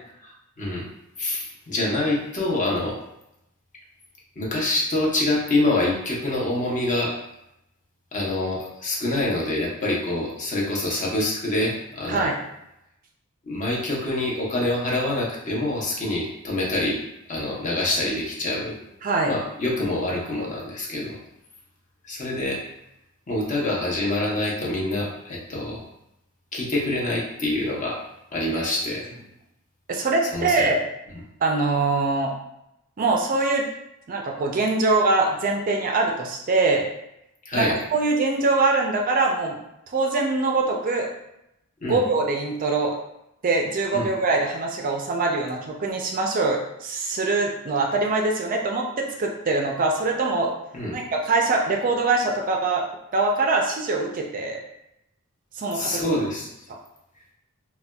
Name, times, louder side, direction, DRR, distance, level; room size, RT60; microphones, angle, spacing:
voice 1, 0.2-0.8 1.2-2.9 4.4-7.1 8.1-12.3 13.5-17.0 17.3-18.8 19.2-21.2 22.1-22.6 23.3-25.8 26.5-28.0 28.3-29.0 30.3-30.6 37.5-37.8 41.8-42.0 43.9-44.1 50.7-51.0 55.7-56.5, left 2 dB, 35° left, -4 dB, 0.7 m, -26 dB
voice 2, 12.1-12.4 19.0-19.3 29.9-30.8 31.4-32.3 33.0-33.7 34.1-36.9 37.5-39.6 39.9-41.1 41.9-43.0 43.4-50.5 50.9-52.9 53.1-54.6 55.6-56.2, right 3 dB, 40° right, 1 dB, 0.4 m, -23 dB
4.0 x 2.2 x 2.2 m, 0.83 s
head